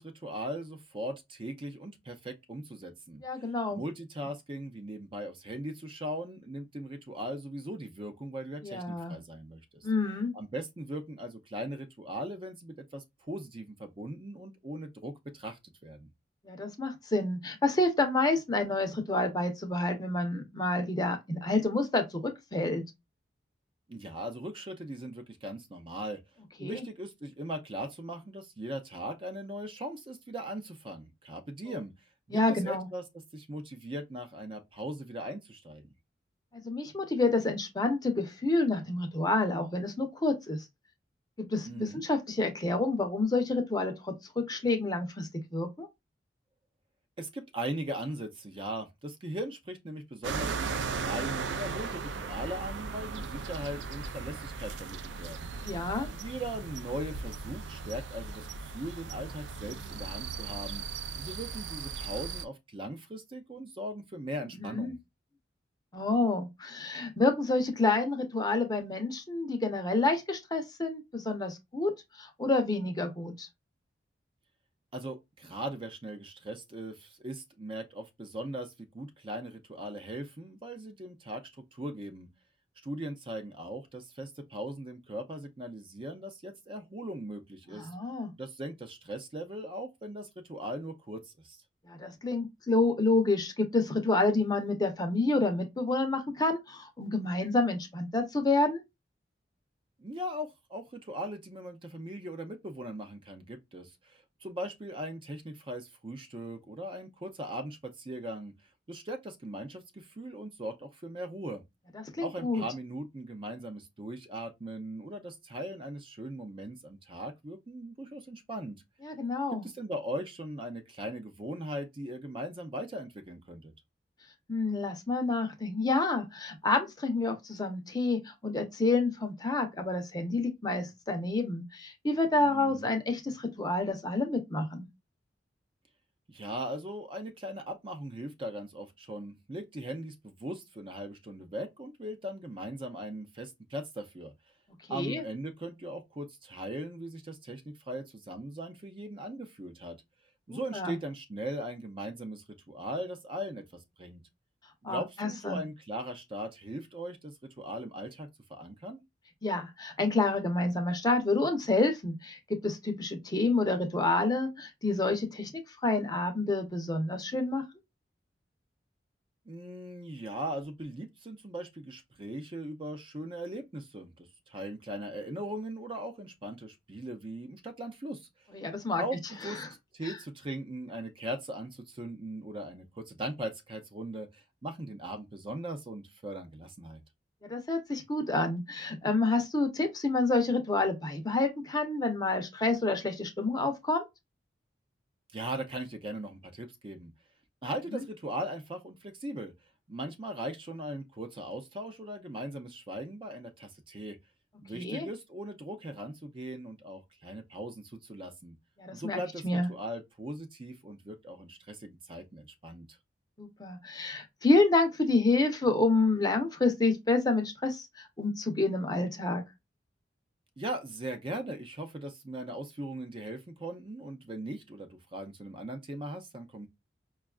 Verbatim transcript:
Ritual sofort täglich und perfekt umzusetzen. Ja, genau. Multitasking, wie nebenbei aufs Handy zu schauen, nimmt dem Ritual sowieso die Wirkung, weil du ja Ja. technikfrei sein möchtest. Mhm. Am besten wirken also kleine Rituale, wenn sie mit etwas Positivem verbunden und ohne Druck betrachtet werden. Ja, das macht Sinn. Was hilft am meisten, ein neues Ritual beizubehalten, wenn man mal wieder in alte Muster zurückfällt? Ja, also Rückschritte, die sind wirklich ganz normal. Okay. Wichtig ist, sich immer klarzumachen, dass jeder Tag eine neue Chance ist, wieder anzufangen. Carpe Oh. diem. Gibt Ja, es genau. etwas, das dich motiviert, nach einer Pause wieder einzusteigen? Also mich motiviert das entspannte Gefühl nach dem Ritual, auch wenn es nur kurz ist. Gibt es Mhm. wissenschaftliche Erklärungen, warum solche Rituale trotz Rückschlägen langfristig wirken? Es gibt einige Ansätze, ja. Das Gehirn spricht nämlich besonders oft kleine, wiederholte Rituale an, weil sie Sicherheit und Verlässlichkeit vermittelt werden. Ja, Jeder neue Versuch stärkt also das Gefühl, den Alltag selbst in der Hand zu haben. So wirken diese Pausen oft langfristig und sorgen für mehr Entspannung. mhm. Oh. Wirken solche kleinen Rituale bei Menschen, die generell leicht gestresst sind, besonders gut oder weniger gut? Also gerade wer schnell gestresst is ist, merkt oft besonders, wie gut kleine Rituale helfen, weil sie dem Tag Struktur geben. Studien zeigen auch, dass feste Pausen dem Körper signalisieren, dass jetzt Erholung möglich ist. Ah, Das senkt das Stresslevel, auch wenn das Ritual nur kurz ist. ja, das klingt lo logisch. Gibt es Rituale, die man mit der Familie oder Mitbewohnern machen kann, um gemeinsam entspannter zu werden? Ja, auch, auch Rituale, die man mit der Familie oder Mitbewohnern machen kann, gibt es. Zum Beispiel ein technikfreies Frühstück oder ein kurzer Abendspaziergang. Das stärkt das Gemeinschaftsgefühl und sorgt auch für mehr Ruhe. Ja, das Auch klingt ein paar gut. Minuten gemeinsames Durchatmen oder das Teilen eines schönen Moments am Tag wirken durchaus entspannt. Ja, Gibt es genau. denn bei euch schon eine kleine Gewohnheit, die ihr gemeinsam weiterentwickeln könntet? Hm, lass mal nachdenken. Ja, abends trinken wir oft zusammen Tee und erzählen vom Tag, aber das Handy liegt meistens daneben. Wie wird daraus Mhm. ein echtes Ritual, das alle mitmachen? Ja, also eine kleine Abmachung hilft da ganz oft schon. Legt die Handys bewusst für eine halbe Stunde weg und wählt dann gemeinsam einen festen Platz dafür. Am Okay. Ende könnt ihr auch kurz teilen, wie sich das technikfreie Zusammensein für jeden angefühlt hat. So Super. entsteht dann schnell ein gemeinsames Ritual, das allen etwas bringt. Ah, Glaubst du, so klasse. ein klarer Start hilft euch, das Ritual im Alltag zu verankern? Ja, ein klarer gemeinsamer Start würde uns helfen. Gibt es typische Themen oder Rituale, die solche technikfreien Abende besonders schön machen? Hm, ja, also beliebt sind zum Beispiel Gespräche über schöne Erlebnisse, das Teilen kleiner Erinnerungen oder auch entspannte Spiele wie im Stadt-Land Fluss. Oh ja, das mag Auch ich. bewusst Tee zu trinken, eine Kerze anzuzünden oder eine kurze Dankbarkeitsrunde machen den Abend besonders und fördern Gelassenheit. Ja, das hört sich gut an. Ähm, hast du Tipps, wie man solche Rituale beibehalten kann, wenn mal Stress oder schlechte Stimmung aufkommt? Ja, da kann ich dir gerne noch ein paar Tipps geben. Halte das Mhm. Ritual einfach und flexibel. Manchmal reicht schon ein kurzer Austausch oder gemeinsames Schweigen bei einer Tasse Tee. Wichtig Okay, ist, ohne Druck heranzugehen und auch kleine Pausen zuzulassen. ja, das So merke bleibt ich das mir. Ritual positiv und wirkt auch in stressigen Zeiten entspannt. Super. Vielen Dank für die Hilfe, um langfristig besser mit Stress umzugehen im Alltag. Ja, sehr gerne. Ich hoffe, dass meine Ausführungen dir helfen konnten und wenn nicht oder du Fragen zu einem anderen Thema hast, dann komm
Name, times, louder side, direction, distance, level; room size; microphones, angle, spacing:
voice 1, 0.0-9.9 10.3-16.1 23.9-26.2 26.6-31.9 32.3-33.0 33.3-35.9 41.6-42.0 47.2-55.8 56.1-60.8 61.2-65.0 74.9-81.4 81.7-82.3 82.8-87.9 88.3-91.6 100.0-108.5 108.9-111.6 112.2-118.8 119.6-123.7 132.4-132.9 136.3-144.3 144.9-147.6 147.9-150.0 150.5-154.2 154.9-159.0 169.5-178.3 179.0-179.6 179.9-187.0 195.3-197.1 197.6-199.5 199.9-204.2 204.6-208.5 208.9-209.4 209.7-213.0 220.6-226.7, right 1 dB, 30° right, 0.5 m, -39 dB
voice 2, 3.2-3.8 8.6-9.2 9.8-10.3 16.4-22.8 26.6-26.8 32.3-32.9 36.5-40.6 41.4-45.9 55.6-56.1 64.6-65.0 65.9-71.9 72.2-73.5 87.7-88.3 91.9-98.8 111.9-112.6 119.0-119.7 124.5-134.9 144.9-145.2 150.5-151.0 154.8-155.6 159.4-165.5 165.8-167.6 178.5-179.0 179.5-179.6 180.0-180.1 187.4-194.0 197.9-198.0 204.7-205.1 208.8-209.7 213.4-219.4, left 2 dB, 20° left, 0.7 m, -29 dB
sound 1, 50.2-62.4, right 5 dB, 80° right, 0.4 m, -37 dB
5.1 x 2.3 x 2.3 m
head